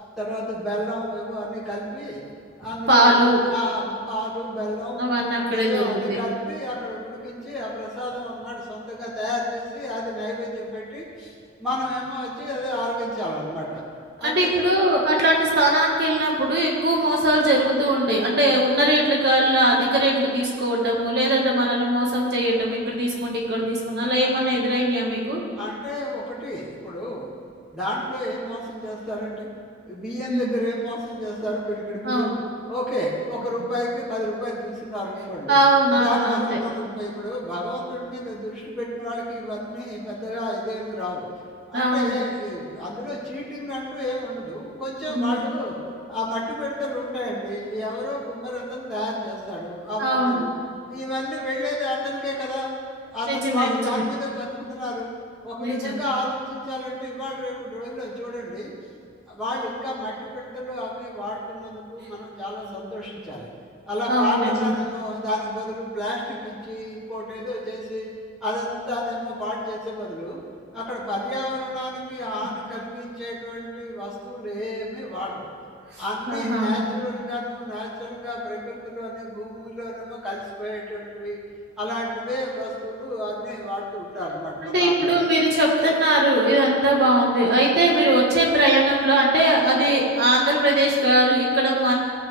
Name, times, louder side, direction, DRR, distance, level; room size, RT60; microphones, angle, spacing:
voice 1, 0.2-2.2 2.6-3.2 3.5-11.3 11.6-13.8 14.2-14.6 25.6-27.3 27.7-29.5 29.8-32.3 32.7-35.6 35.9-41.3 41.7-45.7 46.1-50.5 50.9-52.7 53.1-55.1 55.4-58.7 59.3-63.5 63.9-68.1 68.4-70.4 70.7-75.5 76.0-81.4 81.8-85.2, left 1 dB, 5° right, -8 dB, 2.0 m, -30 dB
voice 2, 2.9-3.4 4.9-6.2 14.2-25.4 30.3-30.5 32.0-32.3 35.5-36.4 41.7-42.2 45.1-45.4 50.0-50.4 53.3-54.0 55.6-55.9 64.1-64.7 76.3-76.8 84.6-91.9, right 1 dB, 55° right, -2 dB, 1.6 m, -20 dB
17.0 x 7.7 x 3.4 m, 2.4 s
head